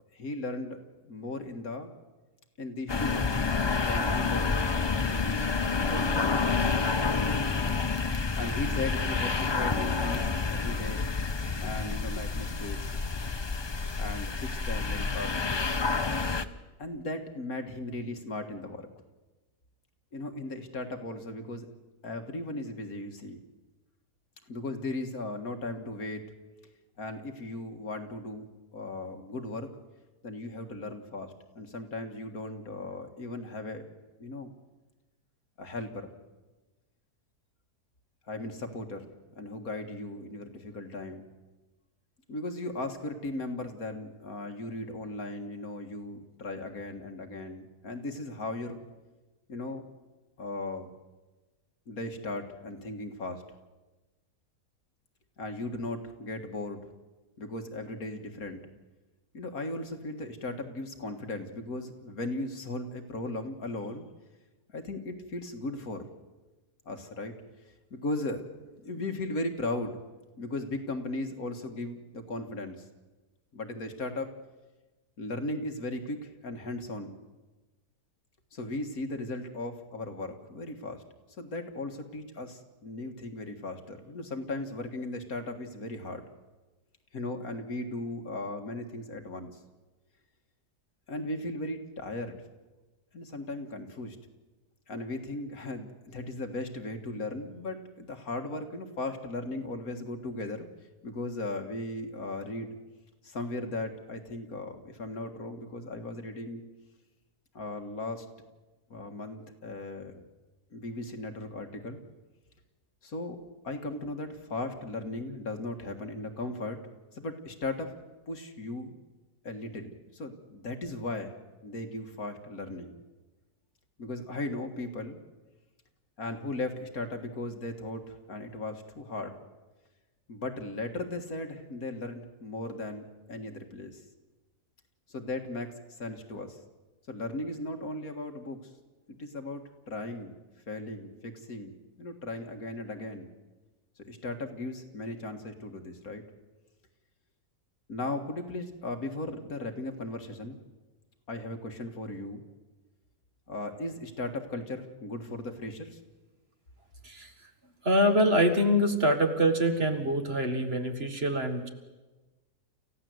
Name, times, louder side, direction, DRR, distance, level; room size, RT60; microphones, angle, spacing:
voice 1, 0.1-1.9 2.6-3.4 3.8-4.6 5.1-5.4 5.9-6.6 8.3-11.1 11.6-13.0 14.0-15.4 16.8-18.9 20.1-21.7 22.0-23.4 24.5-26.3 27.0-28.5 28.7-29.7 30.2-33.9 34.2-34.5 35.6-36.1 38.3-41.3 42.3-48.8 49.5-49.8 50.4-50.9 51.9-53.4 55.4-56.9 57.4-58.6 59.3-64.1 64.7-66.1 66.9-67.3 67.9-68.5 68.8-70.0 70.4-72.9 73.5-74.4 75.2-77.2 78.5-81.0 81.4-86.2 87.1-89.6 91.1-92.5 93.1-94.2 94.9-100.7 101.0-102.7 103.2-106.6 107.5-108.3 108.9-110.3 110.7-112.0 113.0-113.4 113.6-116.8 117.1-117.9 118.3-119.0 119.4-121.4 121.6-123.0 124.0-125.2 126.2-129.4 130.3-134.0 135.1-136.6 137.1-138.7 139.1-140.4 140.7-143.3 144.1-146.2 147.9-150.6 151.3-152.4 153.5-156.0, left 2 dB, 60° left, 5 dB, 2.2 m, -37 dB
sound 1, 2.9-16.4, left 4 dB, 40° left, 0.3 m, -29 dB
voice 2, 157.8-161.7, equal, 40° right, 6 dB, 1.9 m, -25 dB
29.0 x 15.0 x 7.9 m, 1.2 s
omnidirectional pair, 1.7 m